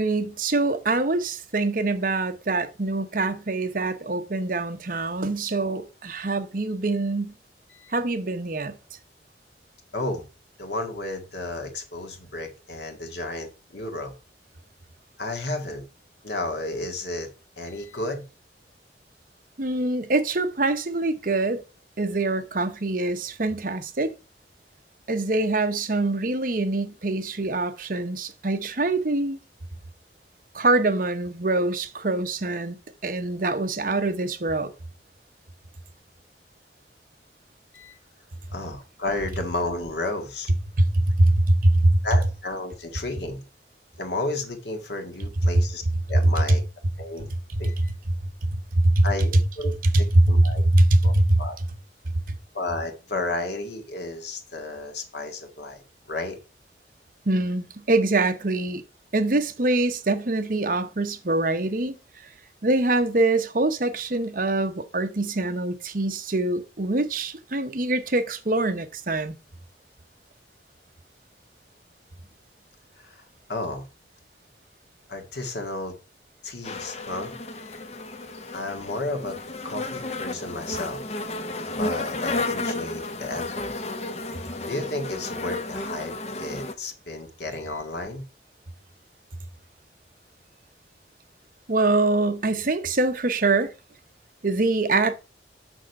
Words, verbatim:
Right. So I was thinking about that new cafe that opened downtown. So have you been have you been yet? Oh, the one with the exposed brick and the giant mural. I haven't. Now, is it any good? Hmm, it's surprisingly good. Their coffee is fantastic as they have some really unique pastry options. I tried the cardamom rose croissant and that was out of this world. Oh, cardamom rose. That sounds intriguing. I'm always looking for new places to get my caffeine fix. I usually stick to my usual spot, but variety is the spice of life, right? Hmm, exactly. And this place definitely offers variety. They have this whole section of artisanal teas too, which I'm eager to explore next time. Oh, artisanal teas, huh? I'm more of a coffee person myself, but I appreciate the effort. Do you think it's worth the hype it's been getting online? Well, I think so for sure. The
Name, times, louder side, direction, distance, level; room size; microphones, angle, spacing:
voice 1, 0.0-7.3 7.9-8.8 19.6-21.6 22.0-24.1 25.1-29.4 30.5-32.8 33.0-34.7 40.8-42.0 47.5-47.6 48.7-49.0 50.1-51.4 57.3-58.8 59.1-62.0 62.6-69.4 91.7-93.7 94.4-95.1, right 2 dB, 50° right, 0.8 m, -24 dB
voice 2, 9.9-10.2 10.6-14.1 15.2-15.9 16.2-17.3 17.6-18.2 37.7-37.9 38.5-40.5 42.0-43.4 44.0-45.8 46.1-46.6 47.0-47.3 47.6-47.9 49.0-50.6 51.0-51.6 52.5-55.8 56.1-56.4 73.0-73.2 73.5-73.9 75.1-75.9 76.4-77.3 77.6-77.8 78.5-79.4 79.6-81.0 81.3-81.5 81.8-83.7 84.7-88.2, left 2 dB, 75° left, 1.8 m, -32 dB
sound 1, 76.6-86.7, left 2 dB, 35° left, 0.7 m, -32 dB
6.3 x 6.3 x 5.2 m
head